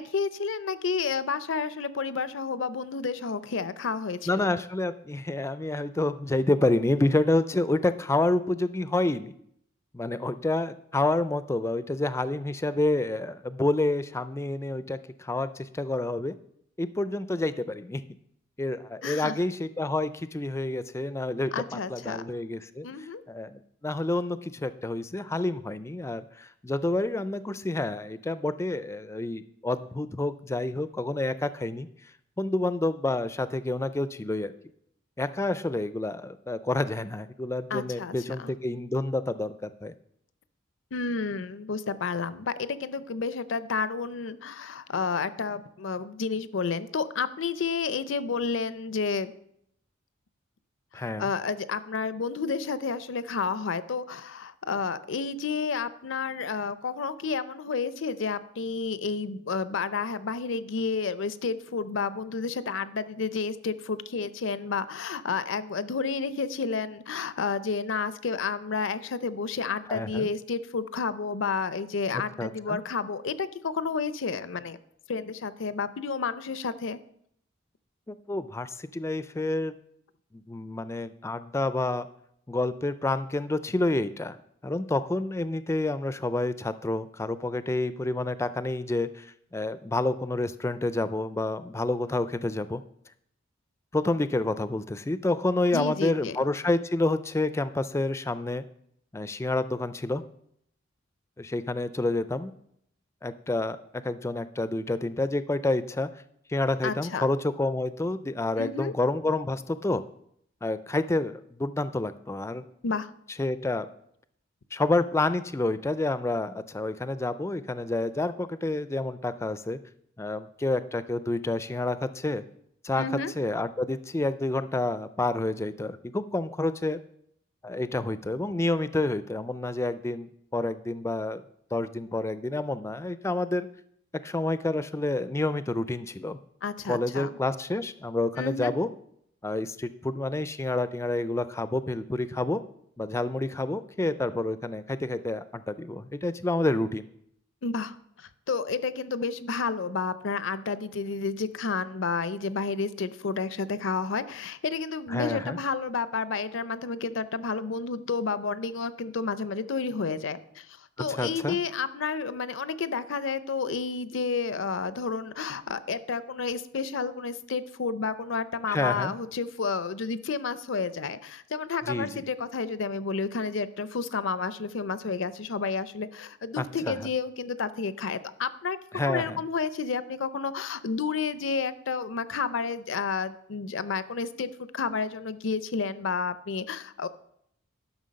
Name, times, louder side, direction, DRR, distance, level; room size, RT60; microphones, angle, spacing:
voice 1, 0.0-4.5 19.0-19.3 21.5-22.2 22.8-23.2 37.7-38.1 38.4-38.5 40.9-49.3 51.2-74.8 75.1-77.0 95.7-96.4 106.8-107.3 108.6-108.9 112.8-113.1 123.0-123.3 136.6-137.3 138.4-138.7 147.6-178.8 179.1-187.1, left 5 dB, 75° left, 15 dB, 0.6 m, -30 dB
voice 2, 4.3-9.3 9.9-16.3 16.8-18.0 18.6-22.9 23.3-31.9 32.4-34.5 35.2-39.9 50.9-51.3 69.9-70.3 72.1-72.8 78.1-79.8 80.3-82.1 82.5-84.4 84.6-92.8 93.9-98.6 99.1-100.2 101.4-102.5 103.2-106.1 106.5-110.0 110.6-112.6 113.4-113.9 114.7-119.8 120.2-122.4 122.8-123.0 123.4-127.0 127.6-131.4 131.7-133.7 134.2-136.4 136.9-138.9 139.4-142.6 143.0-147.0 155.1-155.6 161.1-161.6 168.7-169.1 171.9-172.2 176.6-177.0 178.9-179.4, left 2 dB, 15° left, 13 dB, 0.3 m, -29 dB
11.5 x 6.1 x 5.2 m, 0.71 s
head